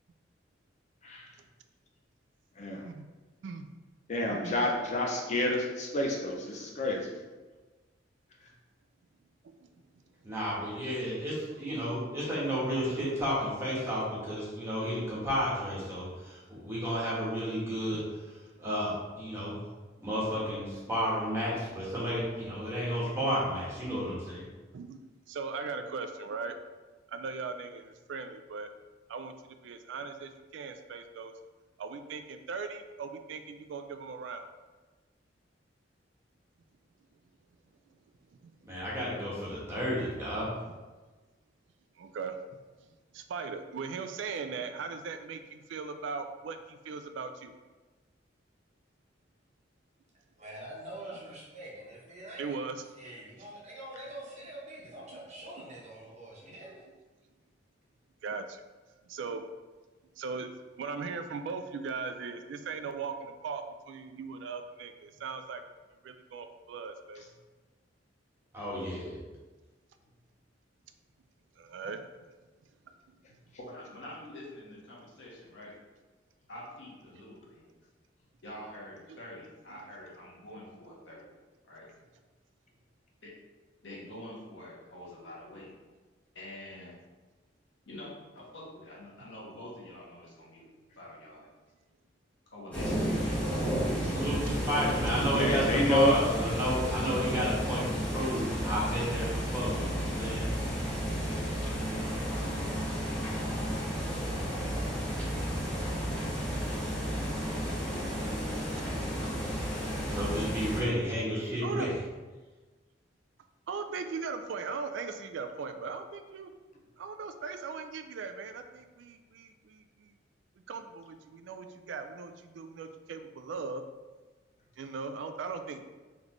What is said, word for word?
And damn, Josh, Josh scared of space ghosts. This is crazy. Nah, but yeah, it's, you know, this ain't no real shit talking face off because, you know, he the compadre, so we gonna have a really good, uh, you know, motherfucking sparring match, but somebody, you know, it ain't no sparring match, you know what I'm saying? So I got a question, right? I know y'all niggas is friendly, but I want you to be as honest as you can, Space Ghost. Are we thinking thirty, or are we thinking you gonna give him a round? Man, I gotta go for the thirty, dog. Okay. Spider, with him saying that, how does that make you feel about what he feels about you? Man, I know it's respect. If it, ain't, it was. Yeah, you gonna, they gonna, they gonna feel me because I'm trying to show them nigga on the horse, you hear me? Gotcha. So, so what I'm hearing from both you guys is this ain't no walk in the park between you and the other nigga. It sounds like you're really going for blood, Space. Oh, yeah. All right. When I'm listening to the conversation, right, I peeped the little things. Y'all heard thirty. I heard I'm going for a thirty, right? They, they going for it, holds a lot of weight. And, you know, I fuck with it. I, I know both of y'all know it's going to be five of y'all. Come with it. Five. I know he got to know. I know, I know he got a point to prove. I've been there before. Be ready, hang your shit ready. I don't think you got a point. I don't think I see you got a point, but I don't think you. I don't know, Space. I wouldn't give you that, man. I think we we we we we comfortable with you. We know what you got. We know what you do. We know what you're capable of. You know, I don't. I don't think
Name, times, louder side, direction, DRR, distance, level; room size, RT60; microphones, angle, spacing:
voice 1, 4.1-7.2 95.3-96.2, left 1 dB, 40° left, 0 dB, 0.4 m, -28 dB
voice 2, 10.2-18.0 18.6-19.6 20.0-24.4 38.7-40.5 68.5-69.2 94.1-100.5 110.1-111.9, equal, 15° right, -7 dB, 1.3 m, -32 dB
voice 3, 25.3-26.5 27.1-27.8 28.1-28.7 29.1-31.3 31.8-34.5 38.4-38.7 39.7-39.8 42.0-42.4 43.1-47.5 52.4-52.8 58.2-58.4 59.1-59.4 60.2-60.5 60.8-65.6 66.0-67.2 71.6-72.0 79.1-79.2 102.4-102.9 104.6-104.7 107.9-108.0 108.9-109.1 111.6-111.9 113.7-116.5 117.0-120.1 120.7-123.8 124.8-125.8, right 5 dB, 75° right, 8 dB, 0.3 m, -39 dB
voice 4, 50.4-52.6 53.0-56.8, right 1 dB, 40° right, -5 dB, 1.0 m, -45 dB
voice 5, 73.7-75.7 76.5-77.8 78.4-81.3 81.6-81.9 83.2-83.3 83.8-85.7 86.3-87.0 87.9-90.7 91.0-91.5 92.5-94.1, left 1 dB, 75° left, -5 dB, 1.3 m, -46 dB
sound 1, 92.7-110.8, equal, 5° left, 1.3 m, -32 dB
3.9 x 3.3 x 3.1 m, 1.3 s
head